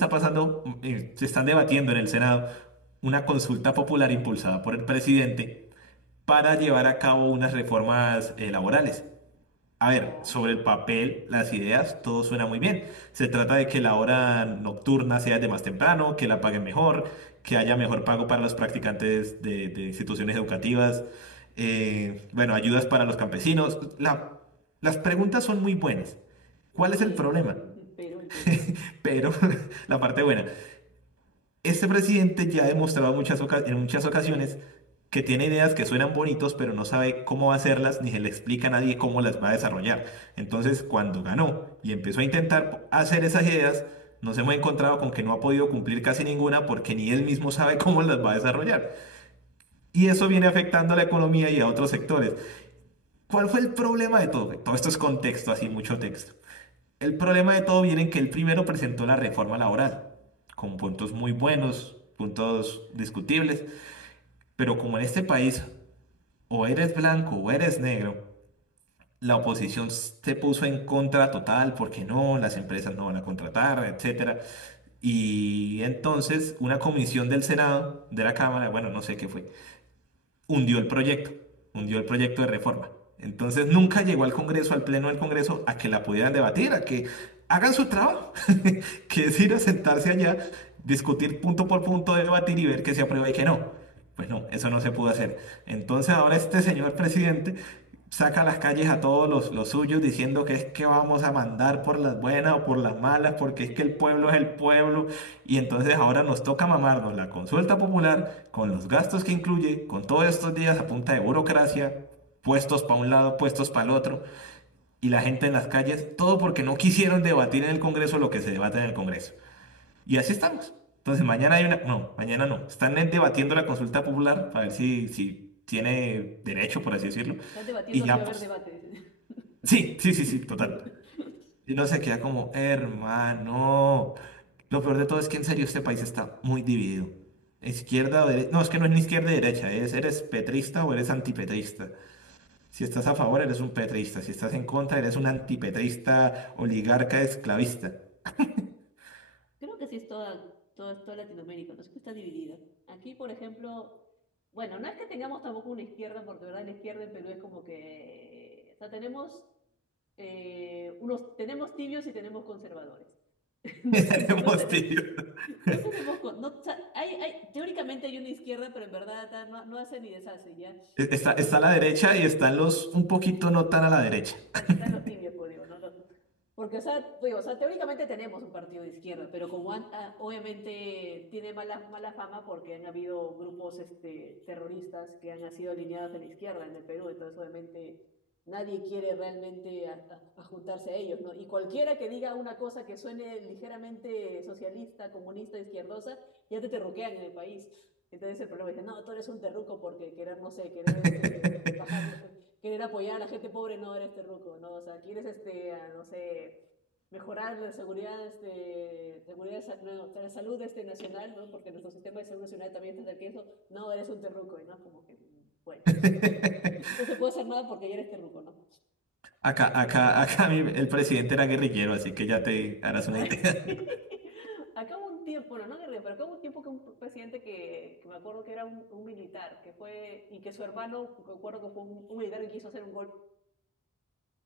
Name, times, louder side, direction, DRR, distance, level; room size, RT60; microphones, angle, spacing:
voice 1, 0.0-2.6 3.0-5.5 6.3-9.0 9.8-24.2 24.8-26.0 26.7-27.5 28.3-30.7 31.6-34.5 35.1-41.5 41.8-42.7 42.9-43.8 44.2-49.2 49.9-52.6 53.3-56.2 56.5-56.6 57.0-59.9 60.6-61.9 62.2-64.1 64.6-65.7 66.5-68.1 69.2-74.7 75.0-79.7 80.5-81.2 81.7-82.9 83.2-93.6 94.2-97.8 98.1-108.2 108.5-112.0 112.4-114.5 115.0-119.3 120.1-120.7 121.1-125.3 125.7-127.6 127.9-128.2 129.7-130.3 130.6-130.7 131.7-134.3 134.7-137.1 137.6-141.9 142.8-147.7 148.4-148.6 163.9-165.0 165.4-165.8 171.0-174.4 174.7-174.8 201.9-202.1 215.9-216.3 216.8-217.0 219.4-223.5, right 2 dB, 80° right, 10 dB, 1.9 m, -24 dB
voice 2, 9.9-10.3 27.0-27.4 27.6-28.5 81.8-82.0 103.7-104.1 127.5-129.1 130.3-130.7 131.0-131.3 149.6-150.4 150.8-152.6 152.9-153.9 154.5-159.4 160.2-163.0 163.6-164.8 165.5-170.7 171.4-171.6 174.5-175.9 176.6-187.9 188.5-196.2 196.5-197.8 198.1-202.3 202.6-206.5 207.1-213.4 213.7-215.0 215.3-215.8 216.2-216.3 217.0-218.5 223.1-223.4 223.7-233.1, left 1 dB, 25° left, 2 dB, 2.9 m, -38 dB
18.5 x 13.0 x 6.2 m, 0.74 s
head